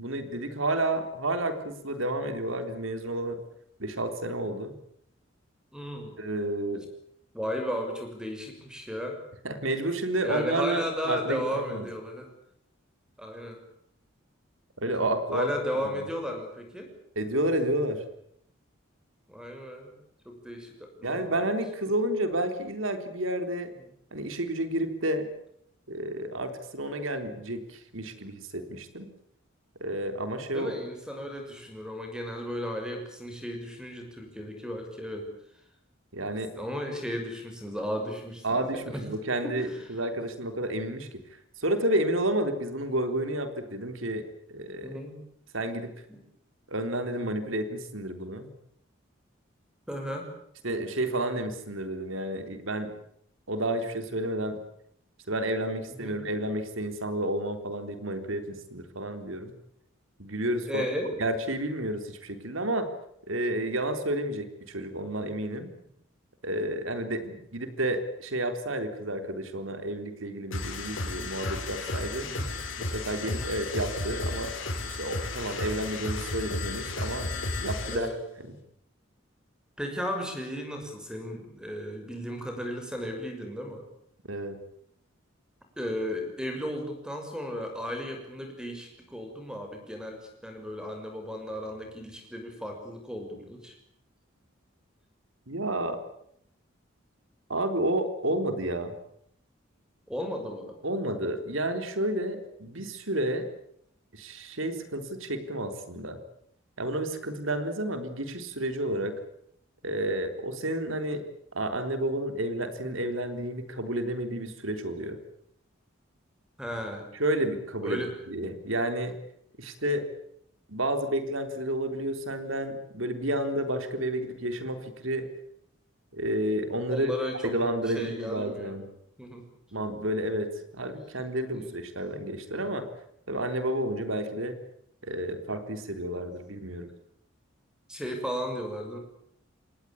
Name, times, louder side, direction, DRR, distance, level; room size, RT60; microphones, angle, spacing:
voice 1, 0.0-3.4 3.8-4.7 6.2-6.8 9.4-11.9 14.8-15.5 15.8-16.0 17.2-18.0 21.0-23.7 24.1-25.3 25.9-29.1 29.8-30.7 36.1-36.5 38.4-41.2 41.6-45.0 45.5-45.9 46.7-48.5 50.6-53.0 53.5-54.6 55.3-59.5 60.2-60.8 61.2-62.9 63.3-65.7 66.4-72.3 72.8-74.5 74.9-77.3 77.6-78.1 78.4-78.5 84.3-84.6 95.5-96.0 97.5-98.9 100.8-103.5 104.1-106.2 106.8-109.2 109.8-111.2 111.5-115.2 117.1-119.2 119.6-120.1 120.7-125.3 126.1-127.1 127.4-128.8 129.7-132.9 133.3-134.6 135.0-136.9, right 1 dB, 80° right, 9 dB, 3.7 m, -30 dB
voice 2, 5.7-6.1 7.3-9.2 10.2-12.3 13.2-13.6 15.3-16.9 19.3-19.9 20.2-21.4 30.5-35.3 36.5-39.1 39.4-39.6 44.8-45.2 46.1-46.2 49.9-50.3 56.0-56.2 60.7-61.1 72.2-72.5 73.2-73.5 77.9-78.2 79.8-83.9 85.8-93.7 100.1-100.8 116.6-117.0 117.8-118.1 126.9-127.5 127.9-128.8 129.2-129.5 131.5-131.7 132.6-132.7 136.2-136.3 137.9-139.0, equal, 5° right, 4 dB, 6.0 m, -35 dB
sound 1, 70.5-78.1, left 2 dB, 75° left, 6.5 m, -33 dB
26.5 x 19.5 x 8.7 m, 0.72 s
head